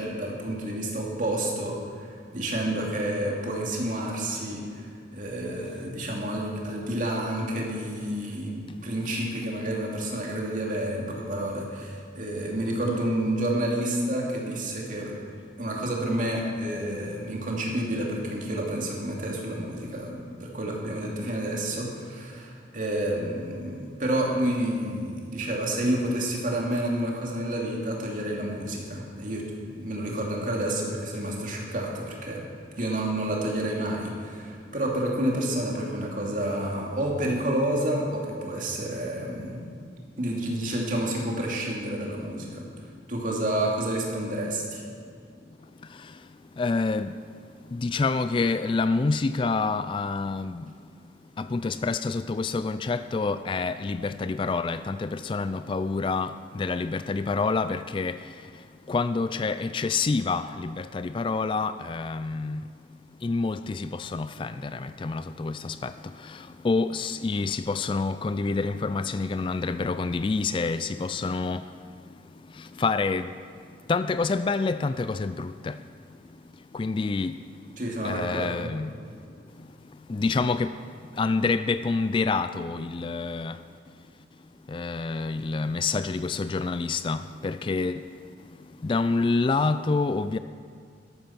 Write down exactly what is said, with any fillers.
dal punto di vista opposto, dicendo che può insinuarsi eh, diciamo al, al di là anche di principi che magari una persona crede di avere, in poche parole. Eh, mi ricordo un giornalista che disse che una cosa per me eh, inconcepibile, perché anch'io la penso come te sulla musica, per quello che abbiamo detto fino adesso, eh, però lui diceva: se io potessi fare a meno di una cosa nella vita, toglierei la musica. E io me lo ricordo ancora adesso perché sono rimasto scioccato, perché io no, non la toglierei mai. Però per alcune persone è proprio una cosa o pericolosa o che può essere, diciamo, si può prescindere dalla musica. Tu cosa, cosa risponderesti? Eh, diciamo che la musica eh, appunto espressa sotto questo concetto è libertà di parola, e tante persone hanno paura della libertà di parola perché quando c'è eccessiva libertà di parola ehm, in molti si possono offendere, mettiamola sotto questo aspetto, o si, si possono condividere informazioni che non andrebbero condivise, si possono fare tante cose belle e tante cose brutte. Quindi sì, eh, diciamo che andrebbe ponderato il, eh, il messaggio di questo giornalista, perché da un lato ovviamente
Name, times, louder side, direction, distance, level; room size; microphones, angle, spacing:
voice 1, 0.0-15.2 15.6-29.5 29.7-32.4 32.8-39.6 40.2-42.6 43.1-44.8 77.8-78.7, right 1 dB, 45° right, 2.6 m, -29 dB
voice 2, 46.6-47.1 47.7-50.6 51.4-58.3 58.9-62.6 63.2-71.7 72.6-73.3 73.9-75.8 76.7-77.4 78.0-78.9 80.1-80.7 81.2-83.6 84.7-88.0 88.8-90.4, left 4 dB, 30° left, 0.3 m, -27 dB
13.0 x 12.0 x 5.9 m
head